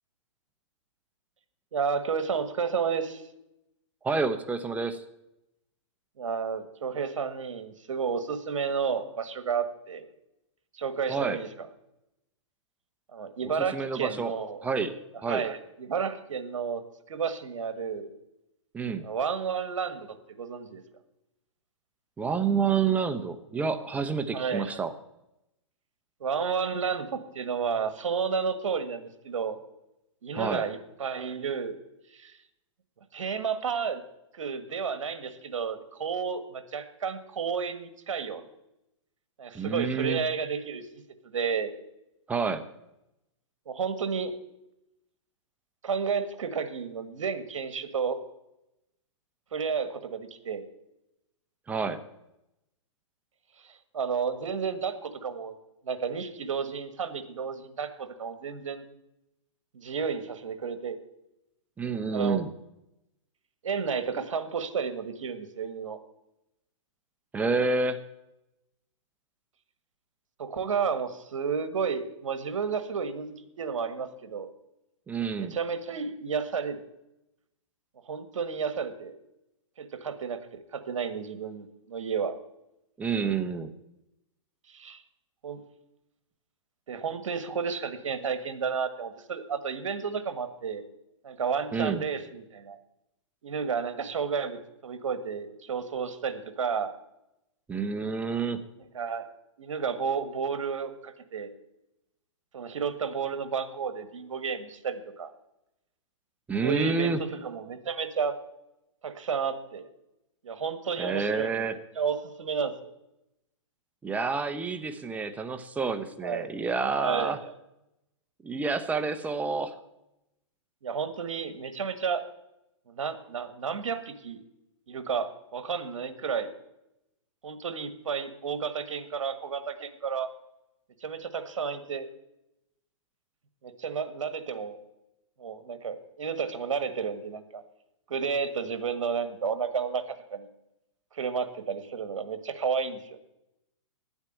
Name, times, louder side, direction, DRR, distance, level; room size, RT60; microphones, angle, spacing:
voice 1, 1.7-3.2 6.2-10.1 10.7-11.5 13.1-14.7 15.3-16.8 17.1-18.1 19.0-20.8 24.3-24.8 26.2-29.6 30.2-31.8 32.1-32.3 33.1-34.0 34.3-38.4 39.4-40.9 41.2-41.7 43.7-44.3 45.8-48.2 49.5-50.6 53.6-55.5 55.8-58.8 59.7-61.0 62.1-62.4 63.6-66.0 70.4-74.5 75.4-76.8 78.0-79.1 79.8-82.4 84.7-85.0 85.4-85.6 86.9-90.8 91.2-92.8 93.4-96.9 98.9-99.3 99.6-101.5 102.5-105.3 106.6-108.4 109.0-109.9 110.4-112.9 116.2-116.5 117.0-117.5 120.8-122.2 122.9-124.4 124.9-126.5 127.4-130.3 131.0-132.1 133.6-134.8 135.4-137.6 138.1-140.5 141.1-143.2, right 6 dB, 85° right, 11 dB, 1.5 m, -32 dB
voice 2, 4.0-5.0 11.1-11.4 13.7-14.3 14.6-14.9 15.2-15.4 18.7-19.1 22.2-24.9 30.3-30.6 39.5-40.2 42.3-42.6 51.7-52.0 61.8-62.5 67.3-68.0 75.1-75.6 83.0-83.7 91.7-92.0 97.7-98.6 106.5-107.2 111.0-111.8 114.0-117.4 118.4-119.8, right 5 dB, 10° right, 10 dB, 0.9 m, -28 dB
10.5 x 8.1 x 9.0 m, 0.87 s
hypercardioid pair, 140°, 16 cm